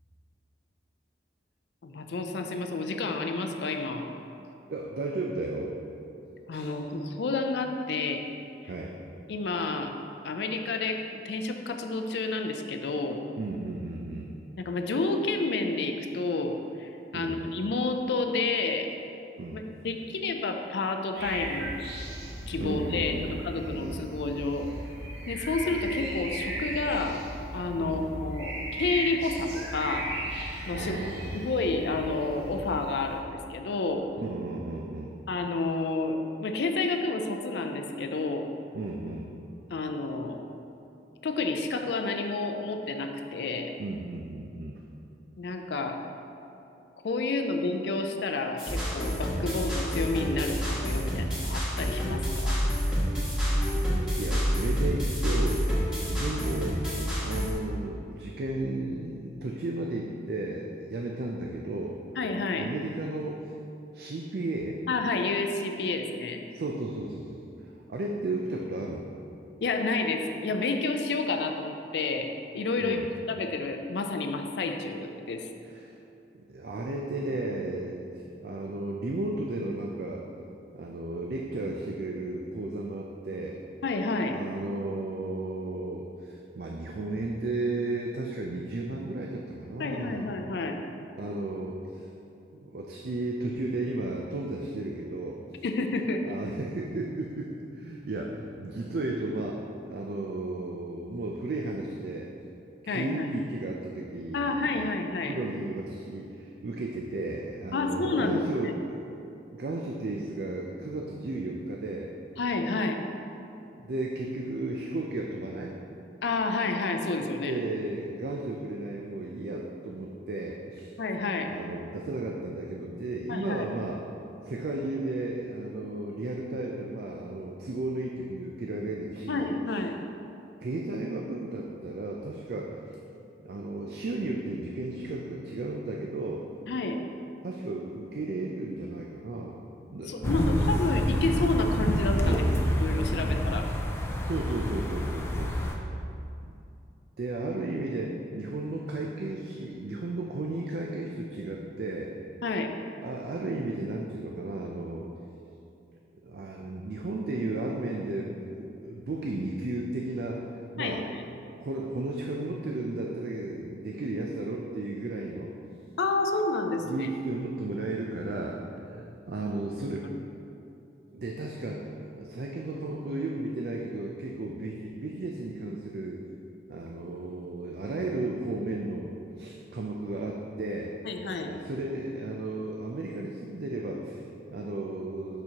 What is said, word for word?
松本さんすいません。お時間ありますか今？いや、大丈夫だよ。あの、相談があって、今、アメリカで転職活動中なんですけど、うんうんなんかまあ条件面でいくと、あの、うんうん。リモートで、まあ、うん。できればパートタイム希うん。望で、ちょっと家族の都合上。で、そうすると結構職が、あの、経理補佐とかの仕事、すごい、あの、オファーがあるんですけど、うんうんうんあの、まあ、経済学部卒なんですけど、うん。うんうん。あの、特に資格は何も持ってなくて、うんうんうん。なんか、こういうの勉強したら結構バックボーンの強みになるんですよ、みたいなのあったりしますか？いや、それでいくと、僕も、あの、受験途中まで行って辞めたんだけど、はいはい。アメリカの シーピーエー、あ、はい、ユーエスシーピーエー ですね。そうそうそうそうそう。あれって受けたことあるの？いや、ないです。いや、勉強しようかなと思って、いろいろ今うん。調べてる、まさに真っ最中です。あれでね、あの、リモートでのなんか、あの、レクチャーしてくれる講座もあって、はいはあい。の、まあ、日本円で確かにじゅうまんぐらいだったかはいはいな。はいはい。あの、私、途中で今、頓挫してるけど、あ、いや、実を言うと、まあ、あの、もう古い話で、はいはい。きゅういちいちがあったあ、時、はいはいはい。プロに私、受けてて、ああ、の、そうなんですね。願書、願書提出がくがつじゅうよっかで、はいはい。で、結局、飛行機が飛ばない。ああ、はいはい、そうですよね。で、願書くれない、もういいやと思って、はいはい。あの、出さなかったんだけど、で、今はいはい。はまあ、世界中で、あの、リアルタイムで、まあ、あの、都合のいい時に受けられるし、はいはい。経済学だったら、確か、あの、州によって受験資格が違うんだけど、はい。確か受けれるんじゃないかな。だそ、なんか多分いけそうな感じだったんですよ。いろいろ調べたら。そうそうそうそうそうそう。で、ある意味で、日本の会計士、日本の公認会計士と違って、はい。あ、ある意味で、なんていうのかな、あの、あの日本でいうある面で簿記に級的な、まあ、はいはい。この、この資格持ってるんだったらできるやつだろっていうぐらいのああ、そうなんですね。認識を持ってもらえるから、あの、それで、確か、最近のところよく見てないけど、結構ビジ、ビジネスに関する、あの、あらゆる方面の科目があって、はいはい。それで、あの、アメリカに住んでれば、あの、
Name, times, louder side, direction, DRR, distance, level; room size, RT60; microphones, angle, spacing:
voice 1, 1.8-4.1 6.5-8.2 9.3-9.9 10.2-13.2 14.6-18.9 19.5-21.7 22.5-24.7 25.3-27.2 27.5-30.1 30.7-31.0 31.3-34.1 35.3-38.5 39.7-40.4 41.2-43.7 45.4-46.0 47.0-52.5 62.2-62.7 64.9-66.4 69.6-73.0 73.3-75.5 83.8-84.4 89.8-90.8 95.6-96.4 102.9-103.3 104.3-105.3 107.7-108.7 112.4-113.0 116.2-117.6 121.0-121.5 123.3-123.6 129.3-130.0 136.7-137.0 140.0-142.4 142.8-143.7 152.4-152.7 160.8-161.2 166.0-167.1 181.1-181.5, left 3 dB, 75° left, 5 dB, 0.4 m, -30 dB
voice 2, 4.7-5.7 6.5-6.8 8.6-9.0 13.4-14.3 17.1-17.4 19.4-19.6 22.6-23.4 23.8-24.0 27.8-28.0 30.7-31.5 34.2-35.2 38.7-39.3 43.8-44.8 53.8-55.7 56.0-56.9 57.2-62.0 62.6-63.5 63.9-64.8 66.5-69.1 72.8-73.1 75.6-76.0 76.3-80.2 80.7-83.6 84.3-90.3 91.2-92.1 92.5-95.6 96.3-102.3 102.8-104.9 105.2-108.7 109.5-112.1 113.8-115.8 117.5-120.9 121.5-124.0 124.4-129.5 130.6-132.8 133.4-136.4 137.4-139.6 139.9-140.9 142.2-142.7 143.2-143.3 144.3-145.9 147.2-152.1 153.0-155.1 156.2-160.4 160.7-161.1 161.6-165.5 166.8-170.1 171.1-176.2 176.7-181.1 181.4-185.4, right 2 dB, 60° right, 0 dB, 0.4 m, -34 dB
sound 1, 21.1-33.2, right 1 dB, 85° right, 1.2 m, -37 dB
sound 2, 48.6-57.5, equal, 5° right, 1.4 m, -28 dB
sound 3, 140.2-145.8, equal, 15° left, 0.4 m, -27 dB
6.8 x 6.1 x 2.9 m, 2.7 s
head